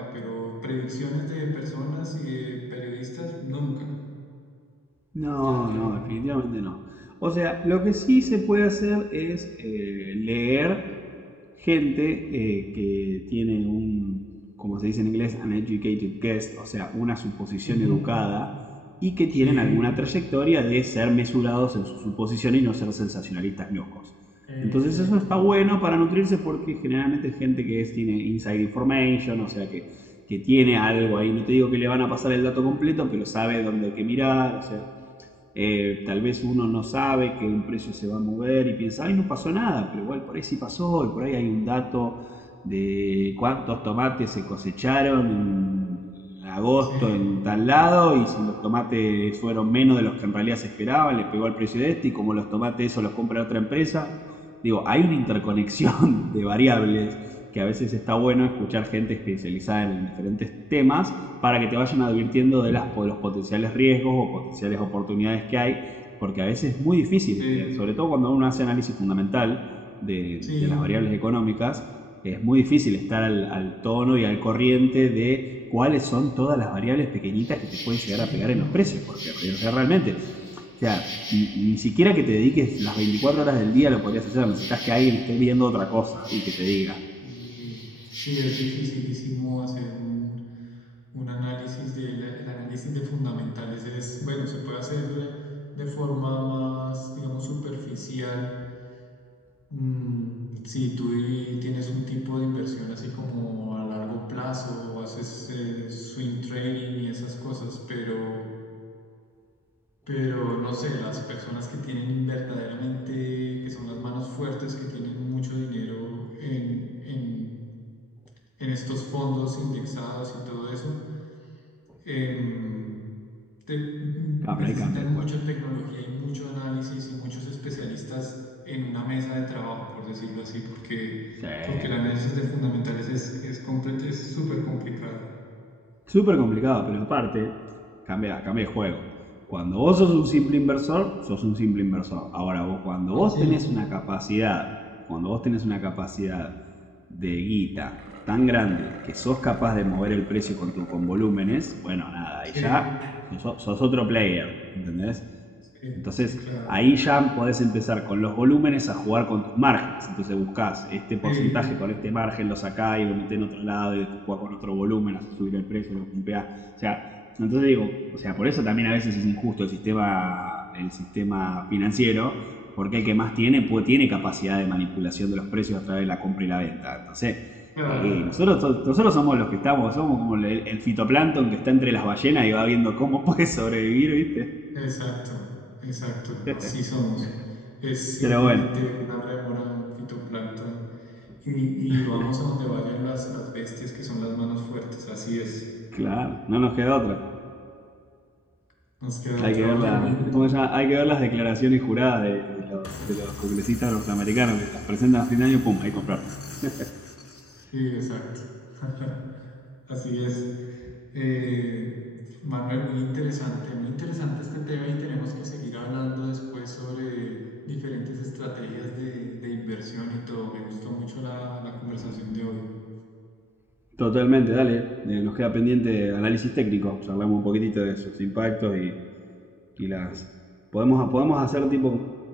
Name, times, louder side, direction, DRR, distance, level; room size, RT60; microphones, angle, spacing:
voice 1, 0.0-3.9 5.3-6.1 17.6-18.0 19.4-19.8 24.5-25.3 46.9-47.2 67.4-67.6 70.4-70.8 78.1-78.8 87.2-87.8 88.1-90.4 91.1-95.4 95.7-98.6 99.7-108.5 110.1-117.6 118.6-121.0 122.0-123.0 123.7-128.3 128.6-135.3 143.1-143.5 152.5-152.8 155.8-156.0 156.3-156.8 161.2-161.6 177.8-178.2 184.7-185.5 185.8-195.6 199.0-200.4 207.7-208.4 208.7-209.5 209.9-211.9 212.3-217.4 217.7-222.6, left 1 dB, 60° left, -2 dB, 2.6 m, -30 dB
voice 2, 5.1-10.8 11.6-14.2 14.6-18.5 19.0-24.0 24.6-29.8 30.3-34.8 35.6-42.1 42.6-54.1 54.6-57.1 57.5-61.1 61.4-65.8 66.2-69.6 70.0-71.8 72.2-75.4 75.7-81.1 81.3-87.0 124.4-125.2 131.4-131.9 136.1-137.5 138.1-139.0 139.5-144.7 145.1-146.5 147.1-147.9 148.3-152.8 153.3-155.2 156.0-156.4 156.7-166.5 166.8-167.0 167.4-172.4 172.8-177.4 177.9-184.5 186.5-186.7 188.2-188.7 191.9-192.3 195.9-197.2 199.4-206.2 206.6-206.9 222.0-222.2 224.0-228.9 229.8-230.2 230.7-232.0, equal, 5° right, 8 dB, 0.5 m, -23 dB
Insect, 77.4-78.3 78.8-81.8 82.1-87.0 87.2-88.8, equal, 10° left, 3.3 m, -38 dB
sound 1, 147.8-151.8 152.3-152.4 152.9-153.2, right 4 dB, 70° right, 1.0 m, -44 dB
sound 2, 202.8-207.6, left 4 dB, 35° left, 0.6 m, -38 dB
19.0 x 8.5 x 5.0 m, 2.3 s
wide cardioid pair, 45°, 39 cm